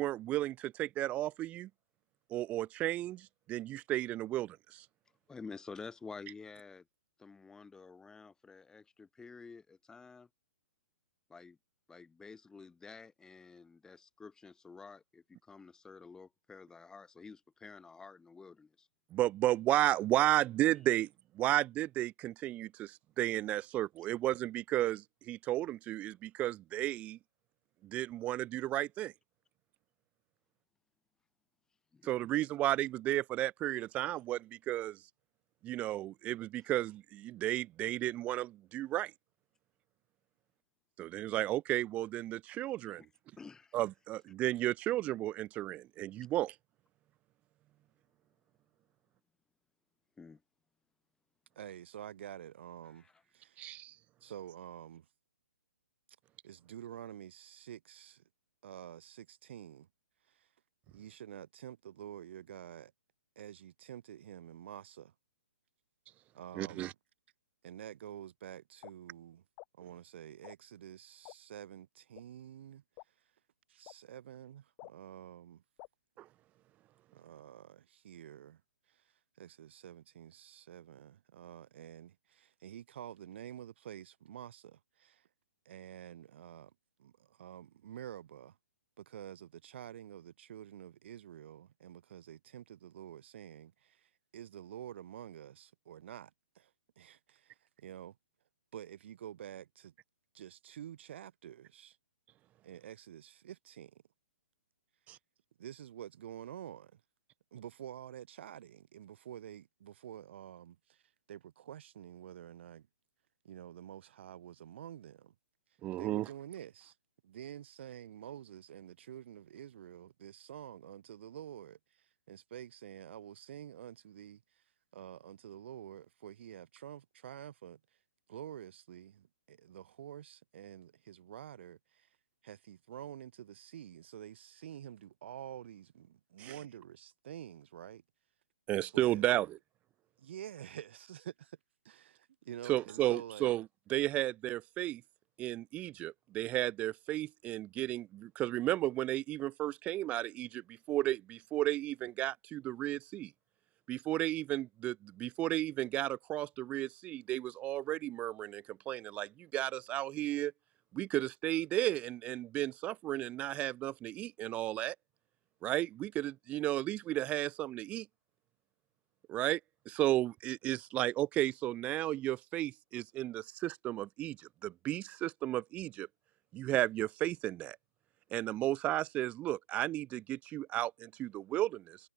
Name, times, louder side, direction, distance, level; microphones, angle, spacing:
voice 1, 0.0-1.7 2.3-4.9 19.1-21.1 21.3-27.2 27.8-29.1 32.0-35.0 35.6-39.1 41.0-43.1 43.7-46.5 53.6-53.9 66.6-66.9 76.2-76.3 105.1-105.2 115.8-116.3 136.4-136.5 138.7-139.6 142.7-143.6 143.9-145.0 145.4-153.3 153.9-160.5 160.9-165.0 165.6-168.1 169.3-169.6 169.9-176.1 176.5-177.8 178.3-182.0, right 15 dB, 20° right, 0.4 m, -33 dB
voice 2, 5.3-6.8 7.2-10.3 11.3-11.6 11.9-18.9 31.9-32.1 43.0-43.1 43.4-43.8 50.2-50.4 52.9-53.1, left 4 dB, 10° left, 1.6 m, -51 dB
voice 3, 51.6-53.1 53.3-53.8 54.2-55.1 56.4-58.2 58.6-59.9 60.3-60.5 60.9-62.9 63.4-65.1 66.3-66.9 67.6-69.4 69.8-72.8 73.7-75.6 77.1-78.6 78.9-79.0 79.4-85.3 85.6-86.7 87.0-88.6 89.0-96.7 97.0-98.2 98.7-99.9 100.3-102.0 102.6-104.0 105.6-107.0 107.5-111.0 111.3-112.9 113.4-115.3 116.0-116.9 117.2-124.6 124.9-127.8 128.3-132.1 132.4-138.0 138.9-139.2 140.2-141.6 141.8-143.5, right 10 dB, 55° right, 1.0 m, -48 dB
sound 1, 68.8-68.9 69.6-69.7 70.4-70.6 71.2-71.4 72.1-72.2 73.0-73.1 73.8-73.9 74.8-74.9 75.8-75.9, left 33 dB, 30° left, 0.8 m, -49 dB
figure-of-eight pair, 130°, 8 cm